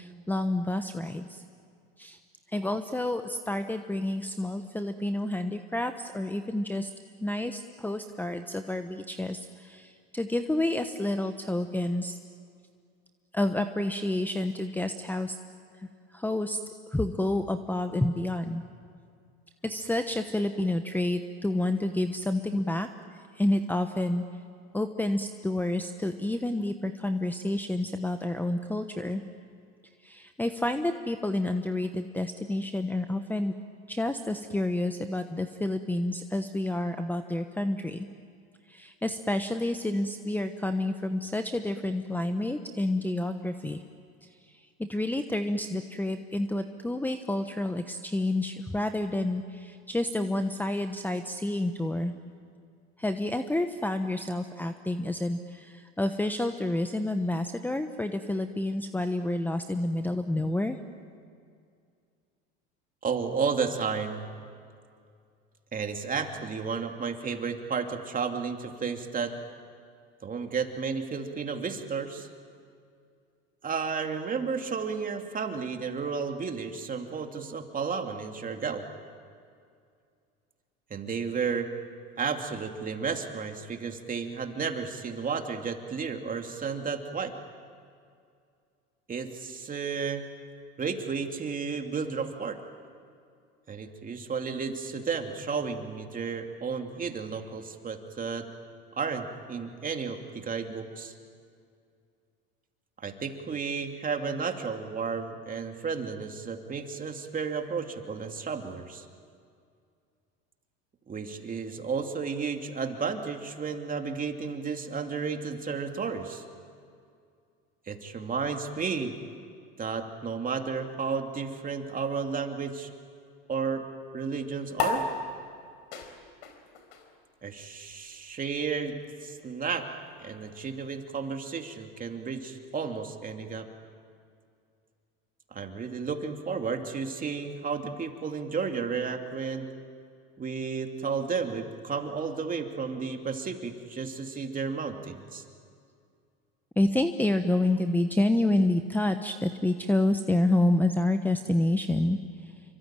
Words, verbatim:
long bus rides. I've also started bringing small Filipino handicrafts or even just nice postcards of our beaches to give away as little tokens of appreciation to guest house hosts who go above and beyond. It's such a Filipino trait to want to give something back, and it often opens doors to even deeper conversations about our own culture. I find that people in underrated destinations are often just as curious about the Philippines as we are about their country, especially since we are coming from such a different climate and geography. It really turns the trip into a two way cultural exchange rather than just a one sided sightseeing tour. Have you ever found yourself acting as an official tourism ambassador for the Philippines while you were lost in the middle of nowhere? Oh, all the time. And it's actually one of my favorite parts of traveling to places that don't get many Filipino visitors. I remember showing a family in a rural village some photos of Palawan and Siargao, and they were absolutely mesmerized because they had never seen water that clear or sun that white. It's a great way to build rapport, and it usually leads to them showing me their own hidden locals but that aren't in any of the guidebooks. I think we have a natural warmth and friendliness that makes us very approachable as travelers, which is also a huge advantage when navigating these underrated territories. It reminds me that no matter how different our language or religions are, a shared snack and a genuine conversation can bridge almost any gap. I'm really looking forward to seeing how the people in Georgia react when we tell them we've come all the way from the Pacific just to see their mountains. I think they are going to be genuinely touched that we chose their home as our destination.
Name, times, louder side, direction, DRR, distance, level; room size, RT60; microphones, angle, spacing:
voice 1, 0.0-1.4 2.0-2.2 2.5-6.9 7.2-12.2 13.3-15.4 16.1-16.6 16.9-18.6 19.6-22.9 23.3-24.2 24.7-29.2 30.0-33.5 33.9-38.1 38.7-43.8 44.8-52.1 53.0-60.8 146.8-152.2, left 1 dB, 5° left, 8 dB, 1.1 m, -29 dB
voice 2, 63.0-64.3 65.7-69.3 70.2-72.3 73.6-78.9 80.9-81.7 82.2-87.3 89.1-90.2 90.8-92.6 93.7-98.5 98.9-101.1 103.0-109.1 111.1-116.4 117.9-119.1 119.8-122.9 123.5-123.9 124.1-125.0 127.4-129.0 129.2-129.9 130.2-133.7 135.5-139.7 140.4-145.4, right 5 dB, 25° right, 5 dB, 2.7 m, -32 dB
sound 1, 124.7-131.6, left 4 dB, 75° left, 4.3 m, -37 dB
27.5 x 24.0 x 9.0 m, 2.3 s
supercardioid pair, 95°, 30 cm